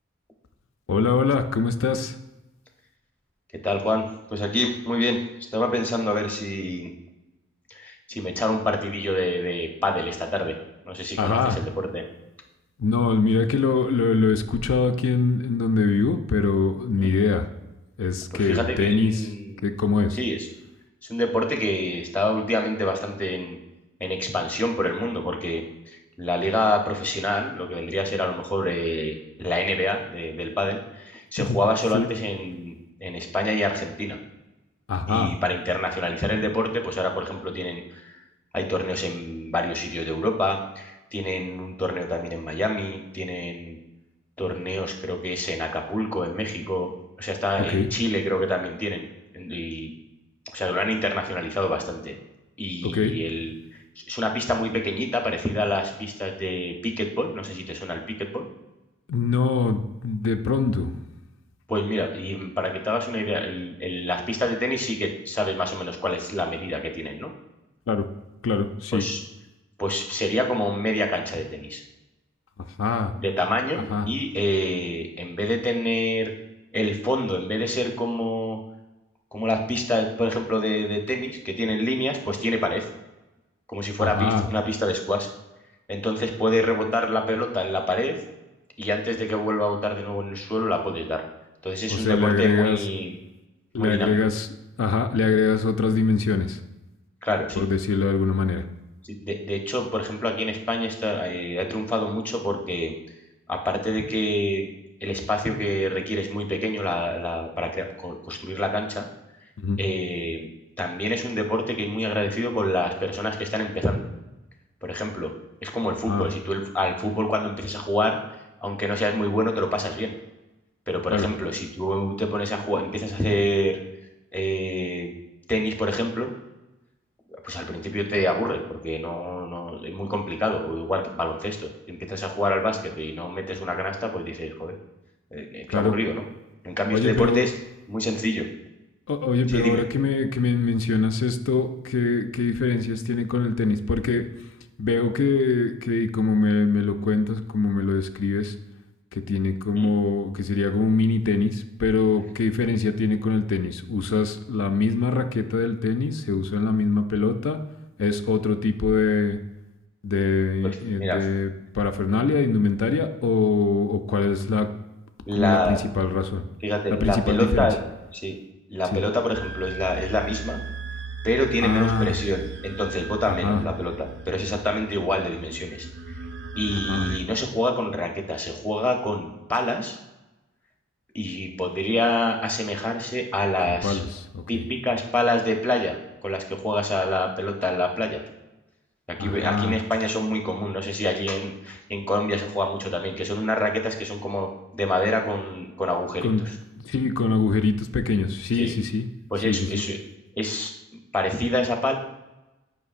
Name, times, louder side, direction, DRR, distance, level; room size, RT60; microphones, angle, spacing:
voice 1, 0.9-2.2 11.2-11.6 12.8-17.5 18.0-19.3 19.6-20.2 31.4-31.5 31.9-32.1 34.9-35.3 47.7-47.9 52.8-53.1 59.1-60.9 67.9-68.1 68.4-69.0 72.8-73.1 73.9-74.1 84.0-84.5 91.9-92.8 93.7-94.5 94.8-96.6 97.6-98.6 109.6-109.8 116.1-116.3 121.1-121.3 135.7-135.9 136.9-137.5 139.1-144.3 144.8-148.5 149.1-157.6 158.0-159.4 160.0-164.7 165.3-166.4 166.9-167.7 168.9-169.0 171.6-172.2 173.4-173.6 176.9-177.1 183.7-184.1 184.3-184.7 189.2-189.8 196.2-196.4 196.8-199.1 199.4-199.8, left 4 dB, 70° left, 7 dB, 0.4 m, -23 dB
voice 2, 3.6-5.2 5.5-6.9 7.7-10.5 10.8-12.0 17.0-17.1 18.3-19.6 20.1-20.5 21.1-23.6 24.0-32.7 33.0-34.2 35.1-38.1 38.5-43.8 44.4-46.9 47.2-49.1 49.3-49.9 50.5-52.1 52.6-53.5 54.0-58.5 61.7-67.3 68.9-69.2 69.8-71.8 73.1-76.3 76.7-78.6 79.3-82.9 83.7-85.3 85.9-88.2 88.8-91.2 91.6-93.2 93.7-94.2 97.2-97.7 99.1-102.9 103.5-104.7 105.0-109.1 109.8-110.5 110.8-114.1 114.8-115.3 115.6-118.2 118.6-120.1 120.9-123.8 124.3-125.1 125.5-126.3 127.3-134.7 135.3-136.2 136.6-137.5 137.9-138.5 139.5-139.8 149.7-149.9 160.6-161.2 165.3-165.8 166.6-167.8 168.1-168.4 168.7-170.6 171.2-175.9 176.6-180.0 181.1-184.0 184.5-188.2 189.1-194.5 194.7-196.6 198.5-198.7 199.3-200.0 200.4-200.7 201.1-201.9, left 1 dB, 10° left, 3 dB, 0.7 m, -27 dB
sound 1, 169.3-177.2, right 3 dB, 55° right, 0.4 m, -36 dB
9.6 x 5.4 x 2.5 m, 0.98 s
head